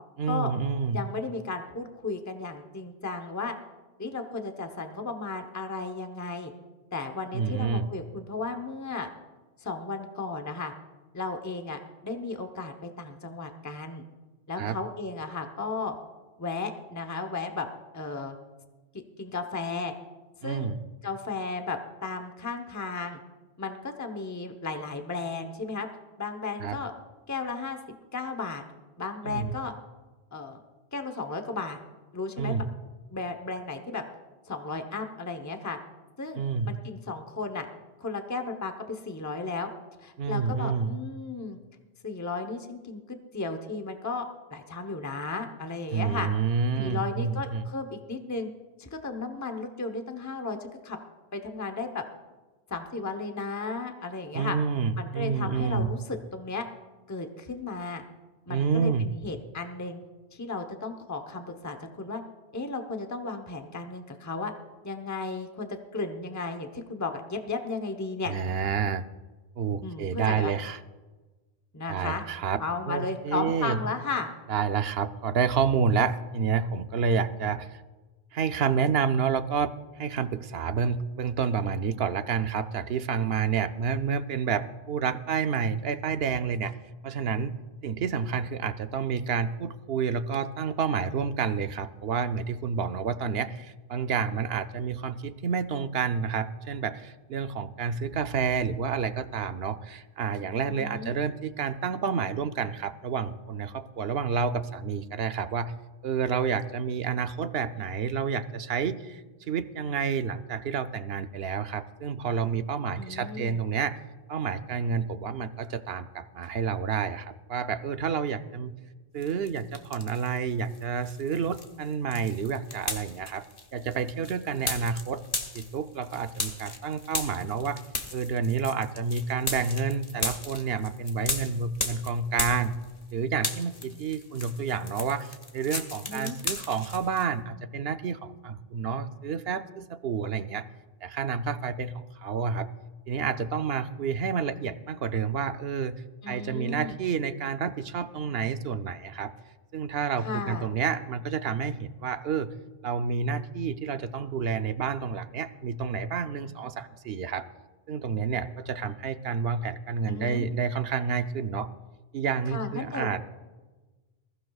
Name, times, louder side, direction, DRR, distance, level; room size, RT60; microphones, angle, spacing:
voice 1, 0.2-1.0 7.3-7.9 14.6-14.8 20.4-20.8 26.6-26.8 29.2-29.5 32.4-32.6 36.4-36.7 40.2-40.9 45.9-47.7 54.3-55.9 58.5-59.1 68.3-69.0 69.6-70.8 71.9-73.8 74.5-77.8 78.3-86.7 87.0-87.5 87.8-105.7 106.0-114.0 114.3-118.7 119.1-123.4 123.7-125.2 125.5-127.8 128.1-132.7 133.1-140.7 141.0-142.7 143.1-146.0 146.3-149.3 149.7-152.5 152.8-157.4 157.9-161.7 162.1-163.2, right 6 dB, 70° right, 11 dB, 0.9 m, -29 dB
voice 2, 0.9-3.5 4.0-6.5 6.9-9.1 9.6-10.7 11.1-14.0 14.5-16.0 16.4-17.7 17.9-18.4 19.2-19.9 20.4-20.7 21.0-23.2 23.6-25.9 26.2-26.9 27.3-27.8 28.1-28.6 29.0-29.7 30.3-30.6 30.9-31.8 32.1-32.6 33.1-34.0 34.5-35.8 36.2-37.7 38.0-39.7 40.0-41.6 42.0-44.2 44.5-46.3 46.8-48.5 48.8-51.0 51.3-52.1 52.7-54.6 55.0-56.7 57.1-58.0 58.5-60.0 60.3-62.2 62.5-64.5 64.8-68.3 69.8-70.5 71.7-72.2 72.6-74.3 100.7-101.1 113.0-113.6 136.1-136.4 146.2-147.0 150.2-150.7 160.1-160.5 162.5-163.1, left 4 dB, 15° left, 6 dB, 0.9 m, -34 dB
sound 1, 119.2-120.4 120.7-133.1 133.4-137.3, left 3 dB, 35° left, 1.2 m, -35 dB
21.0 x 15.0 x 2.4 m, 1.2 s
omnidirectional pair, 1.1 m